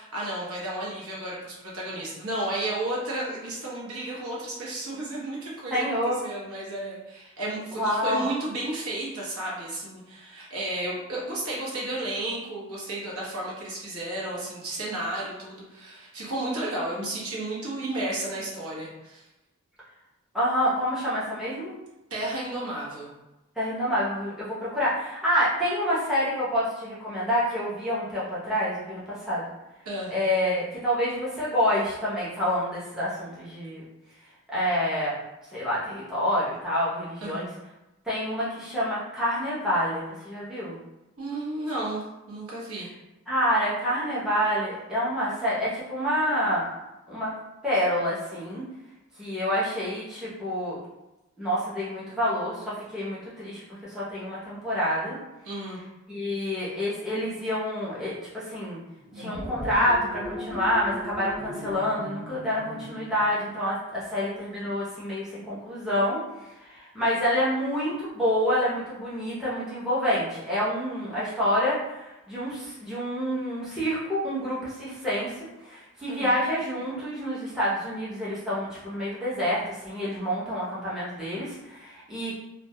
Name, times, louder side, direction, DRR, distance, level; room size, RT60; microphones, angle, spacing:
voice 1, 0.0-19.2 22.1-23.1 29.8-30.1 37.2-37.5 41.2-42.9 55.4-55.8 76.1-76.3, right 1 dB, 80° right, -5 dB, 0.8 m, -33 dB
voice 2, 5.7-6.2 7.8-8.2 20.3-21.7 23.6-29.5 30.1-33.8 34.5-35.2 35.5-37.5 38.1-40.8 43.3-46.7 47.1-47.3 47.6-48.6 49.2-50.8 51.4-55.2 56.1-58.8 59.2-66.2 66.6-82.3, equal, 5° right, -10 dB, 0.5 m, -27 dB
sound 1, 59.0-63.6, left 1 dB, 30° right, 0.9 m, -38 dB
2.1 x 2.1 x 2.7 m, 0.98 s
head